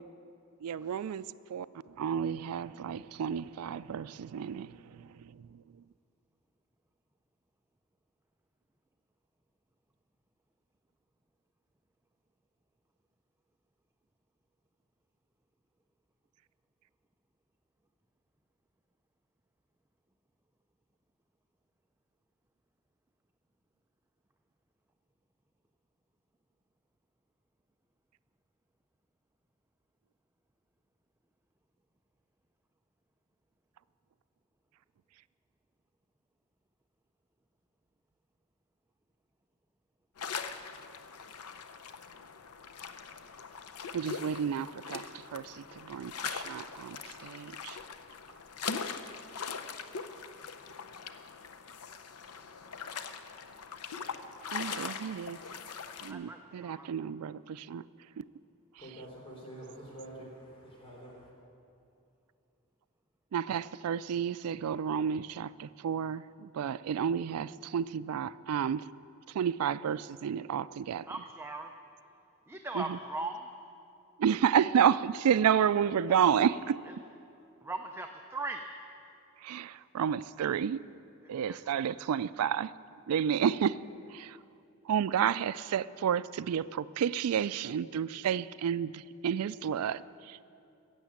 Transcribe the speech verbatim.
Yeah, Romans four only has like twenty-five verses in it. We're just waiting now for Pastor Percy to bring Prashant on stage. Oh, there he is. Um, good afternoon, Brother Prashant. Now, Pastor Percy, you said go to Romans chapter four, but it only has twenty-five, um, twenty-five verses in it altogether. I'm sorry. You know mm-hmm. I was wrong. I know, didn't know where we were going. Romans chapter three. Romans three. It started at twenty-five. Amen. Whom God has set forth to be a propitiation through faith in, in his blood,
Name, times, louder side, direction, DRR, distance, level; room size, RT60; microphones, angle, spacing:
voice 1, 0.6-1.2 1.5-5.6 43.9-47.8 54.5-55.4 56.0-57.8 58.2-58.3 63.3-68.8 69.3-71.1 72.7-73.0 74.2-76.8 79.4-80.8 81.3-82.7 83.1-83.8 84.1-84.4 84.9-90.4, right 8 dB, 80° right, 17 dB, 0.3 m, -31 dB
sound 1, 40.2-56.1, left 6 dB, 85° left, 0.7 m, -41 dB
voice 2, 56.1-56.9 71.1-71.7 72.5-73.5 76.1-76.3 77.6-78.7 81.5-81.8, right 2 dB, 10° right, 4 dB, 0.5 m, -39 dB
voice 3, 58.8-61.3, right 1 dB, 25° left, -3 dB, 3.5 m, -47 dB
15.0 x 7.2 x 8.7 m, 2.6 s
head